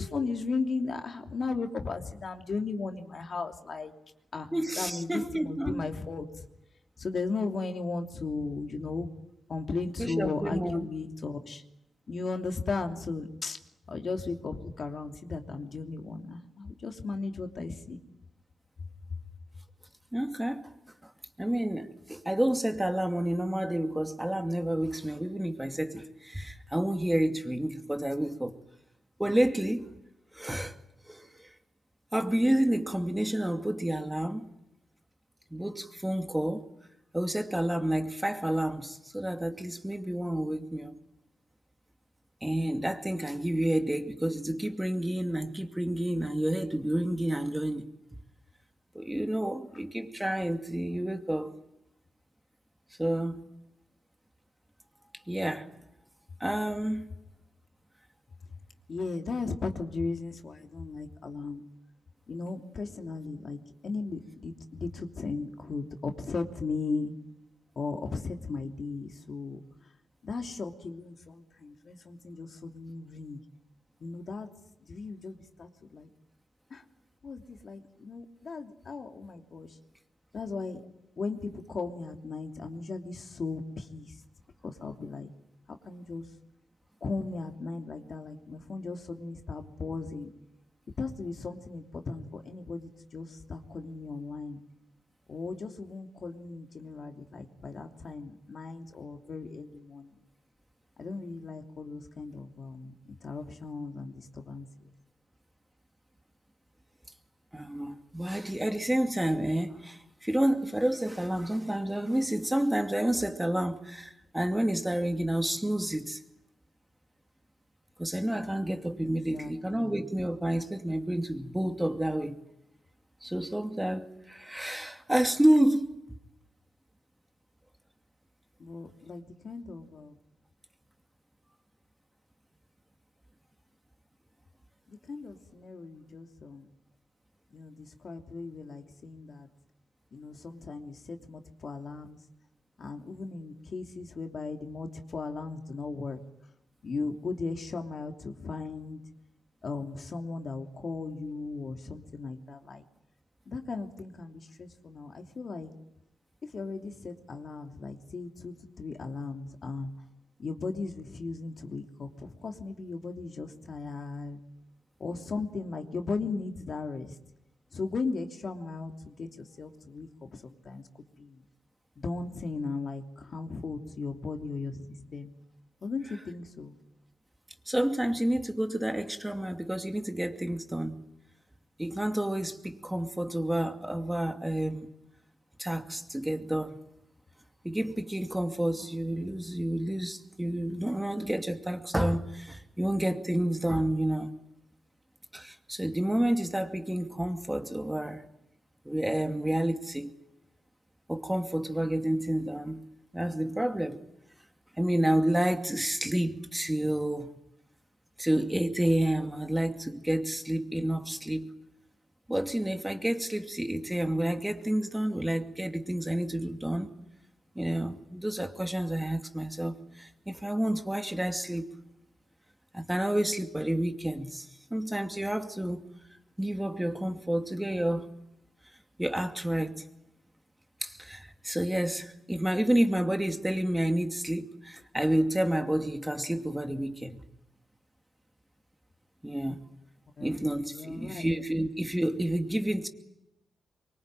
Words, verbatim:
phone is ringing. Ah, now I wake up and see that I'm the only one in my house. Like, ah, that means this thing must be my fault. So there's not even anyone to, you know, complain to Push your or argue claim. with or sh- you understand. So I'll just wake up, look around, see that I'm the only one. Ah, I'll just manage what I see. Okay. I mean, I don't set alarm on a normal day because alarm never wakes me up. Even if I set it, I won't hear it ring, but I wake up. But lately, I've been using a combination of both the alarm, both phone call. I will set alarm like five alarms so that at least maybe one will wake me up. And that thing can give you a headache because it will keep ringing and keep ringing and your head will be ringing and joining. But you know, you keep trying till you wake up. So yeah. Um Yeah, that's part of the reasons why I don't like alarm. You know, personally, like any li- lit- little thing could upset me or upset my day. So that shock alone sometimes when something just suddenly ring, you know, that's the way you just be startled like, what's this? Like, you know, that's the, oh, oh my gosh. That's why when people call me at night, I'm usually so pissed because I'll be like, how can you just call me at night like that? Like my phone just suddenly start buzzing. It has to be something important for anybody to just start calling me online or just even calling me generally, like by that time, night or very early morning. I don't really like all those kind of um, interruptions and disturbances. but at the, at the same time, eh, if you don't if I don't set alarm, sometimes I'll miss it. Sometimes I even set alarm and when it start ringing, I'll snooze it. Because I know I can't get up immediately. You cannot Exactly. wake me up and expect my brain to bolt up that way. So sometimes I snooze. But like the kind of uh, the kind of scenario you just um you know described where you were like saying that you know sometimes you set multiple alarms and even in cases whereby the multiple alarms do not work, you go the extra mile to find um someone that will call you or something like that. Like that kind of thing can be stressful. Now I feel like if you already set alarms, like say two to three alarms, and your body is refusing to wake up, of course, maybe your body is just tired or something, like your body needs that rest. So going the extra mile to get yourself to wake up sometimes could be daunting and like harmful to your body or your system. Or don't you think so? Sometimes you need to go to that extra mile because you need to get things done. You can't always pick comfort over over um, tasks to get done. You keep picking comforts, you lose, you lose, you don't not get your tasks done. You won't get things done, you know. So the moment you start picking comfort over re- um, reality or comfort over getting things done, that's the problem. I mean, I would like to sleep till till eight a m. I'd like to get sleep, enough sleep. But you know, if I get sleep till eight a m, will I get things done? Will I get the things I need to do done? You know, those are questions I ask myself. If I want, why should I sleep? I can always sleep by the weekends. Sometimes you have to give up your comfort to get your your act right. So yes, if my even if my body is telling me I need sleep, I will tell my body you can sleep over the weekend. Yeah. If Well, not, if you you're if you right. if you if you if you give it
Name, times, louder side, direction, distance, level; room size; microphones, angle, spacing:
voice 1, 0.0-3.9 4.3-4.5 4.8-6.4 7.0-9.1 9.5-11.6 12.1-13.6 13.9-18.0 58.4-58.5 58.9-61.6 62.3-67.1 67.8-69.6 70.2-73.4 74.0-74.5 74.9-76.1 76.7-76.8 77.2-79.7 80.3-80.8 81.2-84.1 84.6-85.3 85.7-86.2 87.0-90.3 91.0-94.6 95.3-100.2 101.0-102.9 103.2-104.9 119.0-120.0 128.6-130.1 134.9-136.7 137.5-139.5 140.1-142.2 142.8-146.2 146.8-149.0 149.6-152.8 153.5-155.7 156.4-159.9 160.4-164.4 165.0-167.2 167.7-170.8 171.2-171.4 172.0-175.3 175.8-176.7 188.8-188.9 240.2-240.4 240.7-241.3, left 4 dB, 55° left, 3.0 m, -36 dB
voice 2, 4.5-5.9 10.0-10.9 20.1-20.7 21.4-28.6 29.2-29.9 30.3-30.7 31.0-31.6 32.1-34.5 35.5-36.7 37.1-41.0 42.4-47.9 48.9-51.5 53.0-53.5 55.3-55.7 56.4-57.1 107.5-116.2 118.0-122.4 123.2-125.9 177.7-181.1 181.8-184.9 185.6-186.8 187.6-194.3 195.3-198.2 198.8-200.1 201.1-202.8 203.1-204.0 204.8-207.3 208.2-211.5 212.3-216.9 217.6-221.7 222.7-225.8 226.4-228.1 229.0-229.8 230.8-237.2 239.2-239.6 240.2-242.9, right 1 dB, 10° right, 2.5 m, -29 dB
24.5 x 24.0 x 9.2 m
cardioid pair, 80°, 0 cm